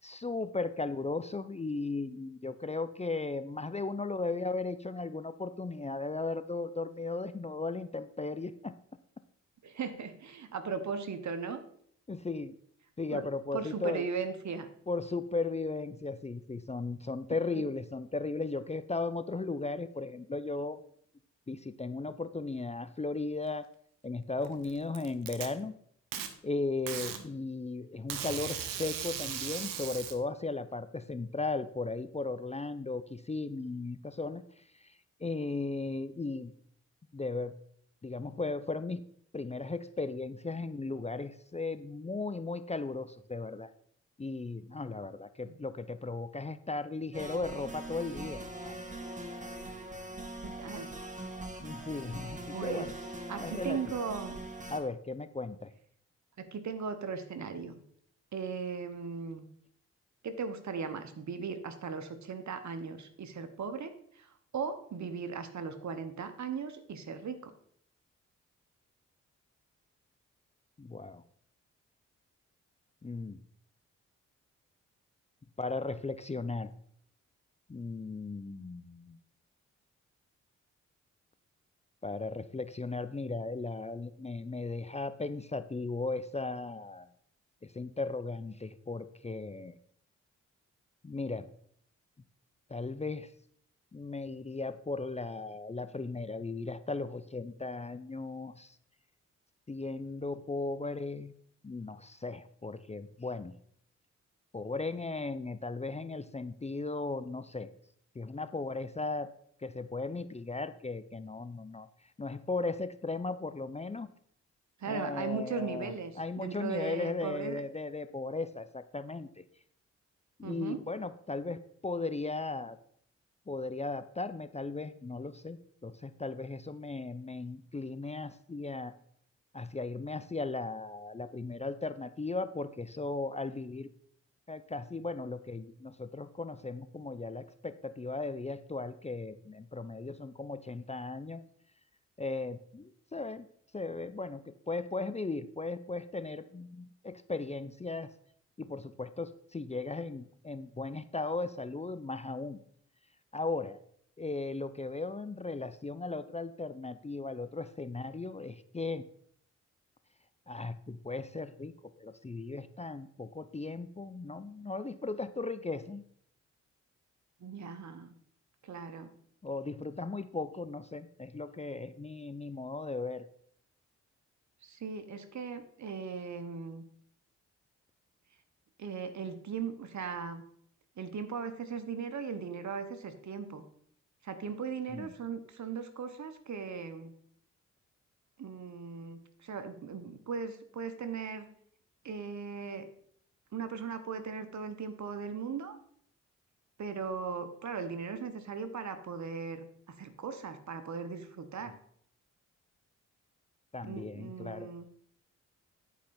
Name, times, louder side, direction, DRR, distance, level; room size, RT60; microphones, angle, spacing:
voice 1, 0.0-8.7 12.1-12.5 13.0-14.1 14.9-20.8 21.5-23.7 24.0-25.7 26.4-34.9 35.2-36.5 37.1-37.5 38.0-39.0 39.3-43.7 44.2-48.8 51.6-52.9 53.4-53.9 54.7-55.7 70.8-71.2 73.0-73.4 75.6-76.7 77.7-79.2 82.0-87.1 87.6-89.7 91.0-91.5 92.7-93.3 93.9-98.8 99.7-101.3 101.6-103.5 104.5-107.7 108.1-109.3 109.6-111.9 112.2-114.1 114.8-119.3 120.4-122.8 123.5-129.0 129.5-133.9 134.5-141.4 142.2-143.5 143.7-148.1 148.6-152.6 153.3-153.8 154.2-159.0 160.5-166.0 169.4-173.2 184.9-185.1 203.7-204.7, left 3 dB, 20° left, 12 dB, 0.6 m, -36 dB
voice 2, 9.6-11.6 13.1-13.2 13.5-14.7 17.5-17.6 45.5-45.6 50.4-50.9 52.5-52.9 53.3-54.4 56.4-57.8 58.3-59.5 60.2-67.5 114.8-117.6 120.4-120.8 167.4-168.1 168.6-169.1 174.6-176.8 178.8-180.4 181.0-183.6 184.2-187.1 188.4-191.5 192.0-192.9 193.5-195.8 196.8-201.7 203.8-204.9, right 5 dB, 60° right, 10 dB, 1.2 m, -38 dB
Packing tape duct tape, 24.4-25.5 26.1-26.3 26.9-27.2 28.1-30.1, right 9 dB, 85° right, 0.9 m, -37 dB
sound 1, 47.1-54.8, right 1 dB, 25° right, 2.0 m, -42 dB
10.5 x 5.1 x 4.3 m, 0.64 s
supercardioid pair, 40°, 33 cm